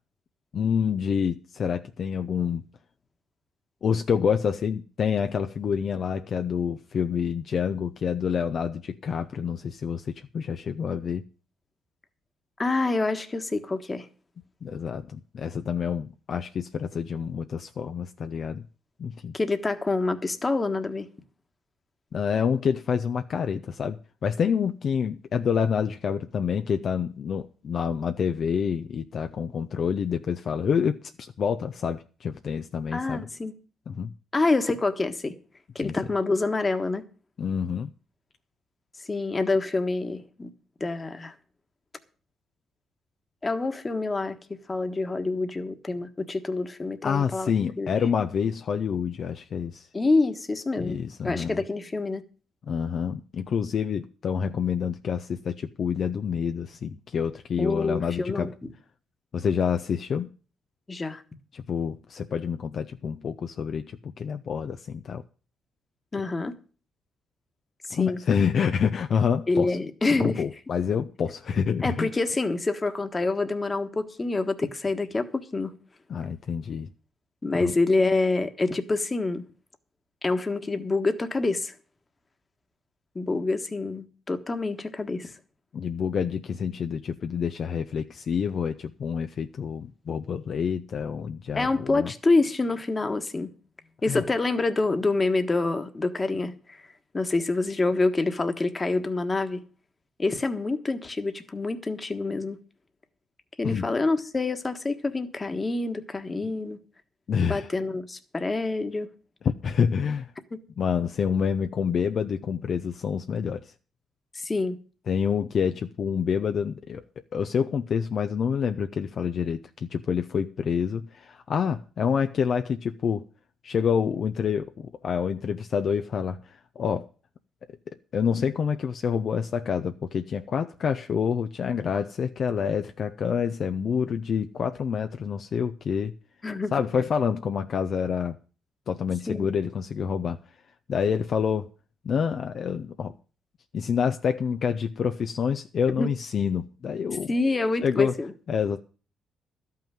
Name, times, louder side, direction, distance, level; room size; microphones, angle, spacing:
voice 1, 0.5-2.6 3.8-11.2 14.6-18.6 19.0-19.3 22.1-33.3 33.9-34.1 35.8-35.9 37.4-37.9 47.0-49.9 50.8-51.6 52.7-58.5 59.3-60.3 61.5-65.2 67.9-69.8 70.2-72.1 76.1-76.9 77.6-77.7 85.7-92.1 94.1-94.2 103.6-103.9 106.4-106.5 107.3-107.7 109.6-110.3 110.8-113.7 115.1-117.0 117.3-123.2 123.6-127.1 128.1-136.1 136.7-138.4 138.9-140.4 140.9-141.7 142.0-143.1 143.7-147.3 147.8-148.1 148.5-148.8, left 7 dB, 55° left, 0.6 m, -27 dB
voice 2, 12.6-14.0 19.3-21.1 32.9-33.5 34.3-35.3 35.7-37.0 39.1-40.5 40.8-41.3 43.4-47.9 49.9-51.0 51.2-52.2 57.6-58.5 60.9-61.2 66.1-66.5 67.9-68.2 69.5-70.4 71.8-75.7 77.4-79.4 80.2-81.7 83.1-85.3 91.6-93.5 94.0-96.8 97.1-99.6 100.2-102.6 103.6-106.8 107.4-109.1 114.3-114.8 136.4-136.7 139.3-139.5 146.0-146.1 147.3-148.3, left 3 dB, 25° left, 1.4 m, -27 dB
12.0 x 5.8 x 9.0 m
cardioid pair, 90°, 0 cm